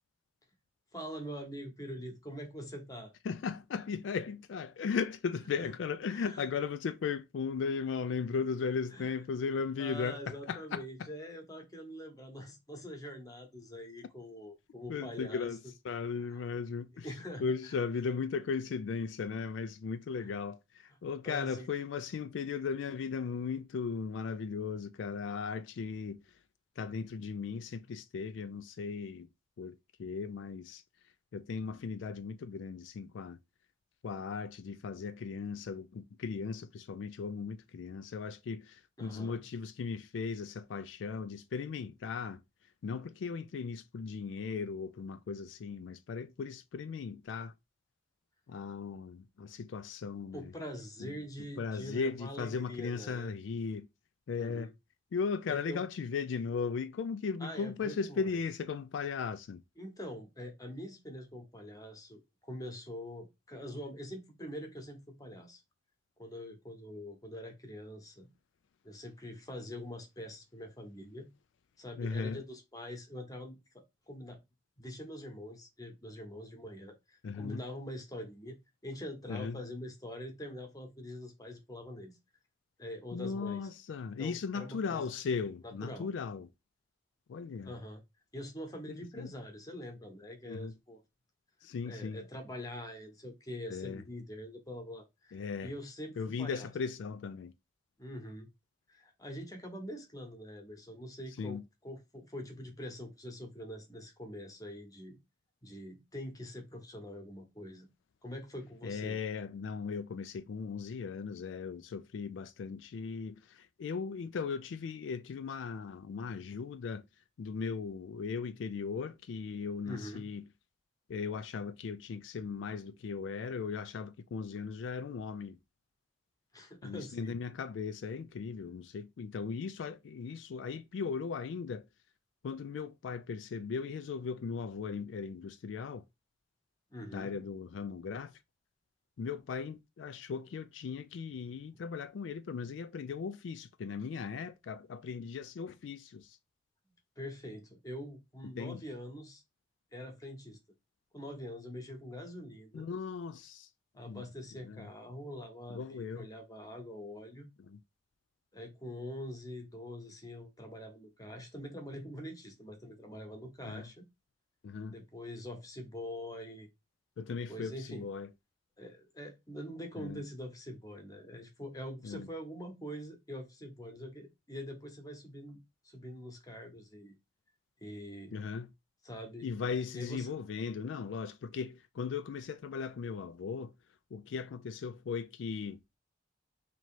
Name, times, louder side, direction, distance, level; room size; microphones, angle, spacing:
voice 1, 0.9-3.1 5.6-5.7 6.1-6.5 8.9-9.1 9.8-15.5 16.2-16.4 17.0-17.8 20.2-20.3 21.2-21.7 39.0-39.4 50.3-53.3 54.4-54.7 55.5-55.8 57.4-58.4 59.8-65.6 66.2-68.3 68.8-71.3 71.8-74.4 74.8-78.6 78.8-82.2 82.8-83.7 84.2-85.1 85.6-86.1 87.6-88.0 88.3-91.0 91.8-96.7 98.0-98.5 98.9-105.2 105.6-107.9 108.2-109.2 119.8-120.3 126.5-127.3 136.9-137.3 147.2-149.4 149.9-150.6 151.1-152.9 153.9-157.5 158.5-164.0 164.9-166.7 167.3-168.1 168.8-177.1 177.8-178.3 179.0-179.5 179.9-180.4, equal, 20° left, 1.0 m, -44 dB
voice 2, 3.2-11.1 14.9-17.1 17.4-26.4 26.8-29.3 29.6-30.8 31.3-33.4 34.0-42.4 42.8-47.5 48.5-50.5 51.0-51.2 51.6-53.9 54.3-54.7 55.1-59.6 72.0-72.4 77.2-77.6 79.3-79.6 83.1-86.5 87.3-87.7 88.9-89.3 90.5-90.7 91.6-92.2 93.7-94.0 95.3-95.7 96.2-97.5 101.4-101.6 108.8-117.0 117.4-120.4 121.1-125.6 126.8-131.9 132.4-136.0 137.1-138.4 139.2-146.4 148.4-148.8 152.7-153.7 154.1-154.2 154.6-154.9 155.7-156.3 157.7-157.8 163.6-163.8 164.6-165.0 167.2-168.3 170.0-170.2 172.0-172.3 178.3-178.7 179.4-183.7 184.1-185.8, left 5 dB, 75° left, 0.3 m, -37 dB
3.0 x 2.8 x 4.4 m
head